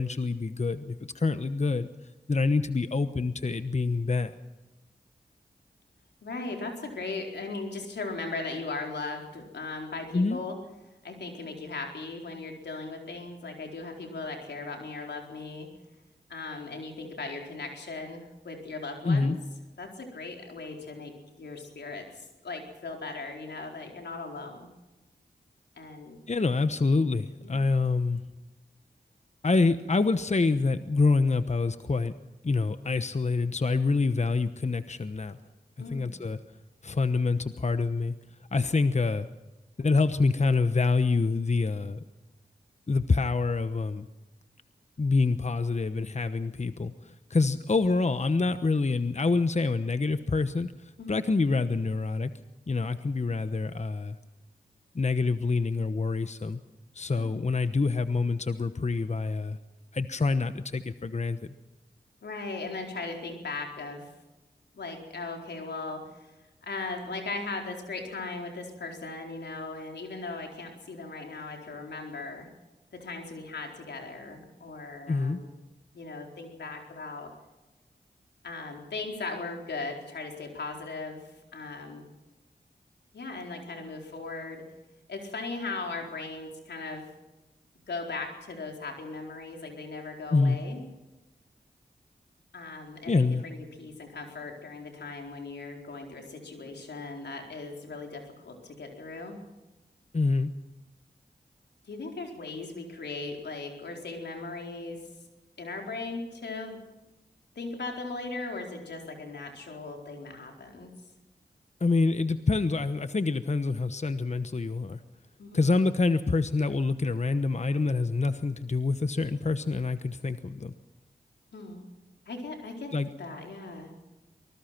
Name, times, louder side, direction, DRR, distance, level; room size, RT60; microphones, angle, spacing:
voice 1, 0.0-1.9 2.3-4.3 10.1-10.4 19.0-19.4 26.3-28.2 29.4-32.1 32.4-35.4 35.9-36.4 36.8-38.1 38.5-39.3 39.8-42.0 42.9-44.1 45.0-52.3 52.7-54.2 54.9-56.6 56.9-59.6 59.9-61.5 75.1-75.4 90.3-90.6 93.1-93.4 100.1-100.5 111.8-115.0 115.5-120.7 122.9-123.1, left 3 dB, 40° left, 11 dB, 1.1 m, -26 dB
voice 2, 6.2-10.6 11.0-15.7 16.3-19.3 19.8-24.7 25.7-26.2 27.4-27.7 35.8-36.1 51.0-51.2 57.2-57.3 62.2-64.1 64.8-66.3 66.6-72.5 72.9-75.5 75.9-77.3 78.4-82.1 83.1-84.6 85.1-87.0 87.9-90.8 92.5-99.4 101.8-105.0 105.6-106.8 107.6-110.9 115.4-115.6 121.5-121.8 122.3-123.9, left 3 dB, 85° left, 2 dB, 4.4 m, -38 dB
24.0 x 20.0 x 6.0 m, 1.1 s
cardioid pair, 40°, 17 cm